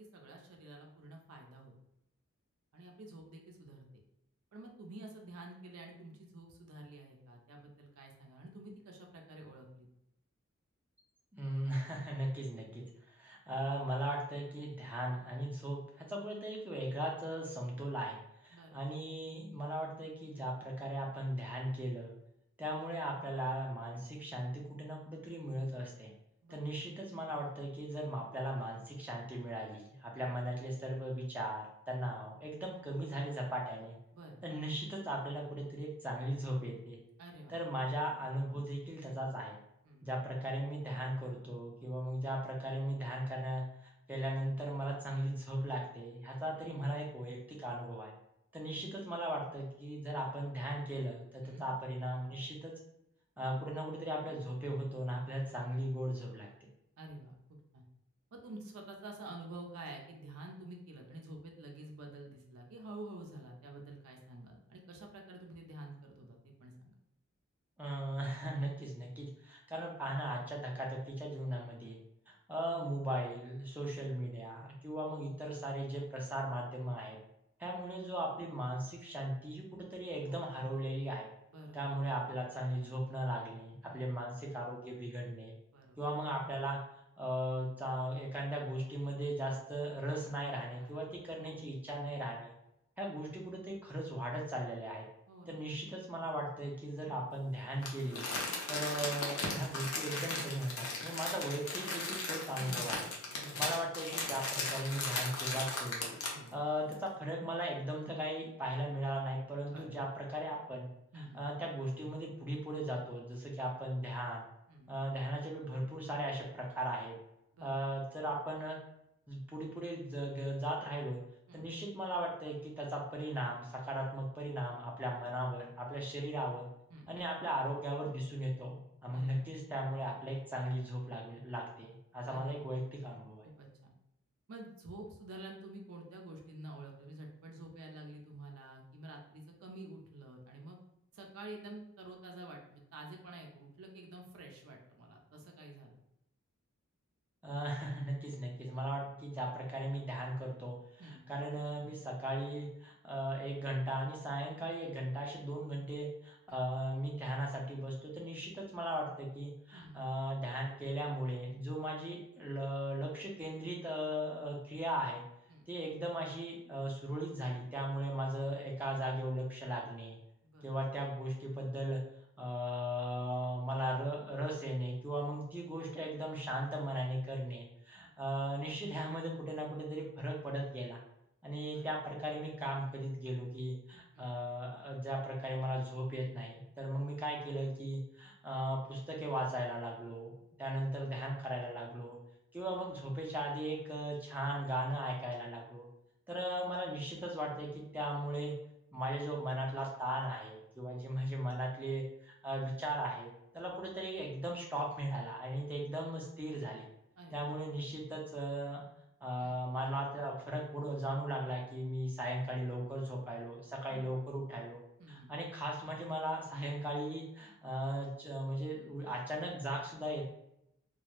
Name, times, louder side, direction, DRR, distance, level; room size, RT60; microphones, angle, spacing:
voice 1, 0.0-1.7 2.7-3.9 4.5-9.9 18.5-18.8 26.4-26.6 30.2-30.3 34.1-34.4 37.2-37.5 39.8-40.1 46.4-46.7 51.4-51.7 57.0-57.4 57.7-57.8 58.3-66.9 80.3-80.5 81.5-81.8 83.8-84.4 85.7-86.0 90.5-91.0 91.4-91.6 95.3-95.6 101.4-101.5 102.6-102.9 103.3-103.6 106.3-106.6 109.7-110.0 111.1-111.4 114.7-114.9 117.5-117.7 121.5-121.7 126.9-127.1 129.1-129.5 132.3-132.6 133.4-133.9 134.5-140.8 141.1-146.0 151.0-151.2 156.5-156.6 159.7-160.1 165.5-165.7 170.4-170.7 178.0-178.1 181.7-181.9 184.1-184.3 207.2-207.5 209.4-209.6 213.9-214.1 215.0-215.3, right 2 dB, 90° right, 1 dB, 0.5 m, -50 dB
voice 2, 11.3-12.8 13.2-18.2 18.4-22.1 22.6-26.1 26.5-34.0 34.4-37.0 37.5-39.6 40.0-43.6 44.1-48.1 48.5-52.7 53.4-56.5 67.8-72.0 72.5-77.2 77.6-81.3 81.7-85.5 86.0-86.8 87.2-92.5 93.0-95.0 95.5-98.3 98.7-103.1 103.6-106.1 106.5-110.9 111.1-114.4 114.9-117.2 117.6-118.8 119.3-121.2 121.5-126.7 127.1-133.5 147.4-150.7 151.0-165.2 165.7-170.2 170.6-172.0 172.4-181.0 181.4-192.2 192.5-195.9 196.3-198.5 198.9-206.8 207.3-208.8 209.2-214.8 215.1-220.3, right 1 dB, 10° right, -2 dB, 0.4 m, -38 dB
Crumpling crinkling, 97.8-106.5 106.9-107.0, left 2 dB, 85° left, 0.6 m, -37 dB
2.2 x 2.0 x 2.9 m, 0.81 s
head